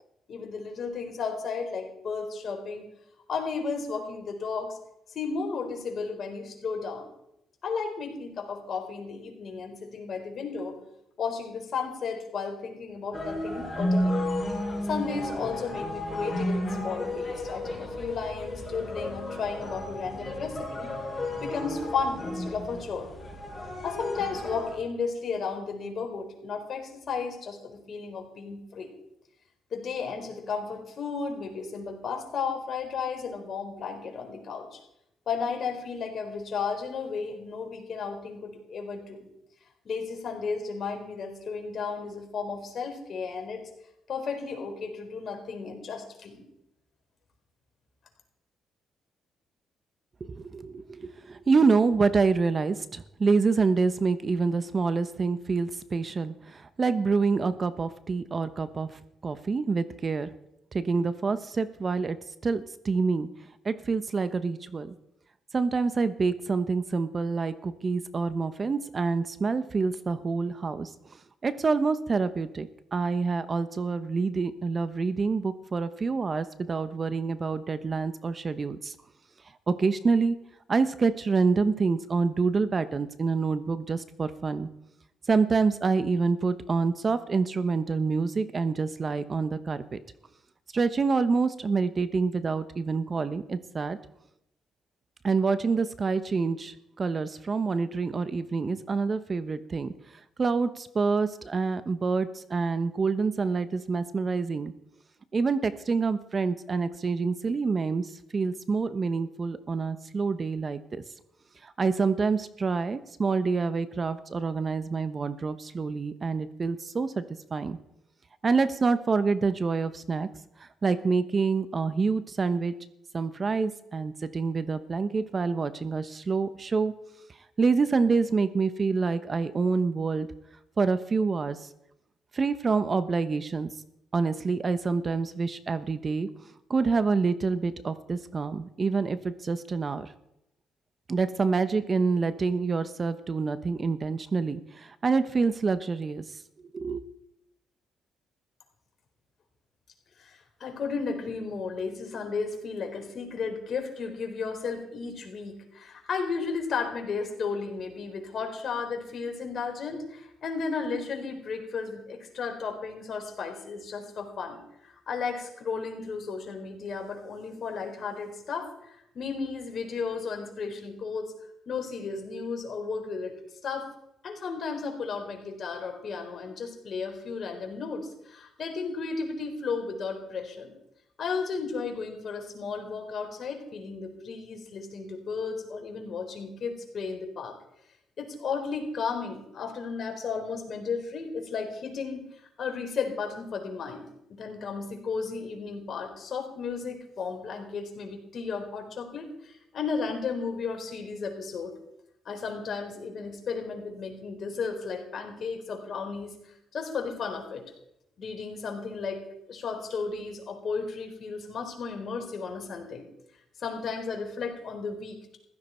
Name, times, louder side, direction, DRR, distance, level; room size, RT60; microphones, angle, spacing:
voice 1, 0.3-2.9 3.3-4.8 5.1-7.1 7.6-10.8 11.2-14.3 14.9-20.9 21.4-23.1 23.8-28.9 29.7-34.8 35.3-39.3 39.8-43.7 44.1-46.5 150.2-171.3 171.7-173.3 173.6-173.9 174.2-180.7 181.2-187.6 188.2-192.3 192.6-201.7 202.3-206.4 206.7-207.6 208.2-209.2 209.5-213.1 213.6-215.4, left 5 dB, 60° left, 3 dB, 4.0 m, -34 dB
sound 1, 13.1-24.8, left 1 dB, 25° left, 6.2 m, -32 dB
voice 2, 50.2-58.9 59.2-60.3 60.7-62.2 62.4-63.3 63.6-64.9 65.5-70.9 71.4-78.9 79.7-80.4 80.7-84.7 85.3-90.0 90.7-94.0 95.2-99.9 100.4-104.7 105.3-108.0 108.3-111.0 111.6-117.2 117.5-117.8 118.4-120.3 120.6-122.7 123.1-126.9 127.6-130.3 130.8-131.6 132.3-133.7 134.1-136.3 136.7-140.1 141.1-146.2 146.7-147.0, right 4 dB, 40° right, 12 dB, 1.0 m, -27 dB
15.5 x 13.5 x 4.5 m, 0.81 s
supercardioid pair, 70°, 0 cm